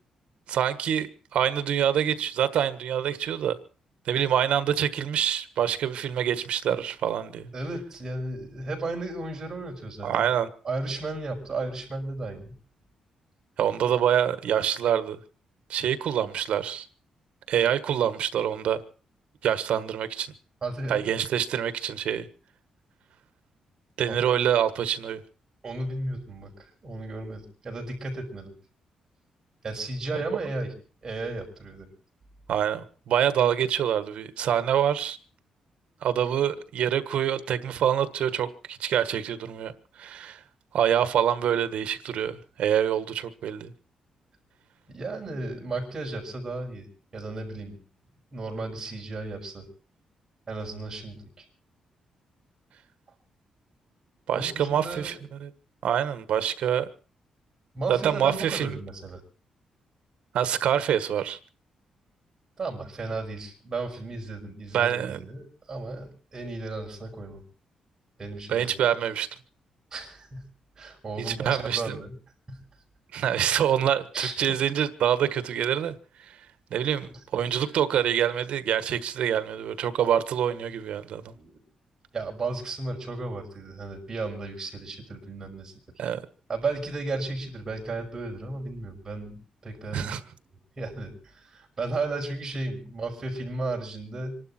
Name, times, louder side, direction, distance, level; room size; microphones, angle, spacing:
voice 1, 0.5-3.6 4.0-7.5 10.0-10.5 13.6-15.2 15.7-16.9 17.5-18.8 19.4-20.3 20.9-22.3 24.0-25.2 32.5-35.2 36.0-39.7 40.0-40.4 40.7-43.7 54.3-55.5 55.8-56.8 57.9-58.8 60.3-61.4 64.7-65.2 68.5-69.3 71.2-72.0 73.1-76.4 76.7-81.3 86.0-86.2 89.9-90.2, right 9 dB, 70° right, 1.5 m, -26 dB
voice 2, 7.5-10.3 10.6-12.5 20.6-21.1 24.0-24.3 25.6-28.5 29.6-30.7 31.0-31.9 44.9-46.9 47.1-47.8 48.3-49.7 50.5-51.4 54.3-55.2 57.7-59.2 62.6-67.4 68.2-68.9 69.9-70.5 70.8-72.1 72.5-72.6 74.1-74.3 81.3-81.5 82.1-85.7 86.5-90.1 90.8-94.4, right 3 dB, 25° right, 6.3 m, -34 dB
26.5 x 12.0 x 4.4 m
cardioid pair, 155°, 2 cm